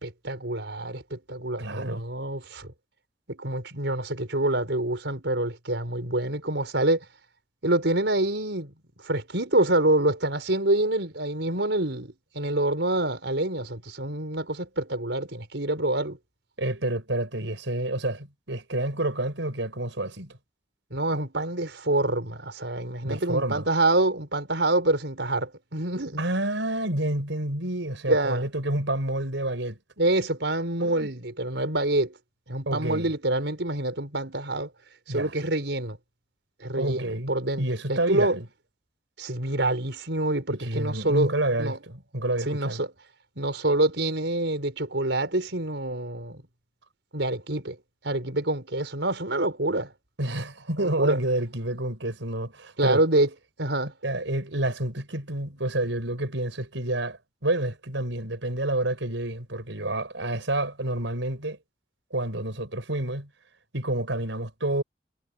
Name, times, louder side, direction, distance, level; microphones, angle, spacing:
voice 1, 0.0-2.7 3.3-7.0 7.6-8.7 9.0-16.2 20.9-26.2 28.1-28.4 30.0-32.1 32.5-34.7 35.1-36.0 36.6-38.4 39.2-41.3 41.6-41.8 42.4-42.9 43.4-46.4 47.1-47.8 48.0-49.9 50.8-51.2 52.8-53.3 53.6-53.9, right 2 dB, 70° right, 5.0 m, -26 dB
voice 2, 1.6-2.0 16.6-20.3 23.0-23.7 26.2-29.8 30.8-31.1 32.7-33.1 35.1-35.3 36.8-38.4 40.5-42.8 50.2-53.0 54.0-61.6 62.1-63.3 63.7-64.8, right 1 dB, 90° right, 5.7 m, -29 dB
head